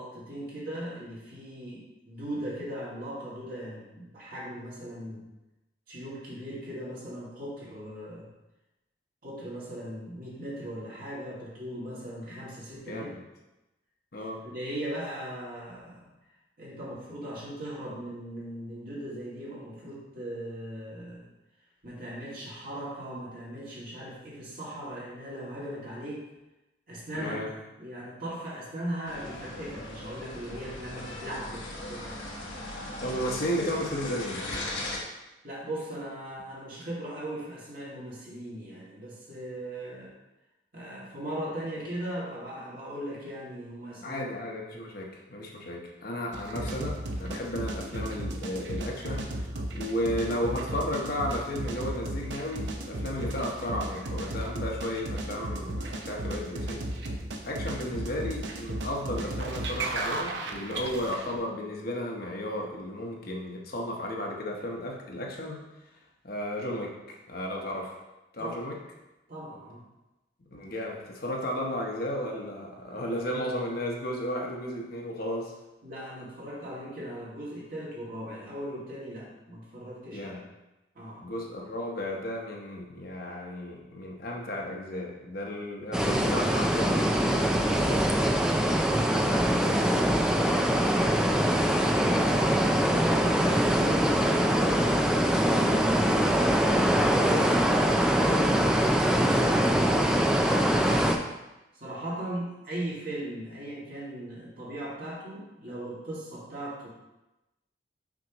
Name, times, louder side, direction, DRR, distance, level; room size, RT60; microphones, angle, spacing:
voice 1, 0.0-5.2 5.9-8.3 9.2-13.1 14.4-16.1 16.6-21.3 21.8-26.3 26.9-27.4 27.8-32.2 35.4-40.1 40.7-44.8 68.4-68.6 69.3-69.8 73.2-73.4 75.8-80.4 80.9-81.3 91.0-96.5 98.1-98.6 98.9-101.1 101.7-106.9, right 1 dB, 50° right, -7 dB, 2.1 m, -38 dB
voice 2, 12.9-13.2 14.1-14.4 27.2-27.5 33.0-34.4 44.0-56.8 57.4-65.6 66.2-68.0 68.3-68.7 70.5-75.5 80.1-80.4 81.2-88.3 88.6-90.0 97.0-97.8 98.3-98.5, left 1 dB, 55° left, -1 dB, 1.0 m, -34 dB
sound 1, 29.0-35.0, left 1 dB, 90° left, 1.3 m, -38 dB
sound 2, 46.3-61.4, right 1 dB, 80° right, 0.7 m, -35 dB
sound 3, 85.9-101.2, equal, 5° right, 0.3 m, -23 dB
6.1 x 5.1 x 3.0 m, 0.99 s
head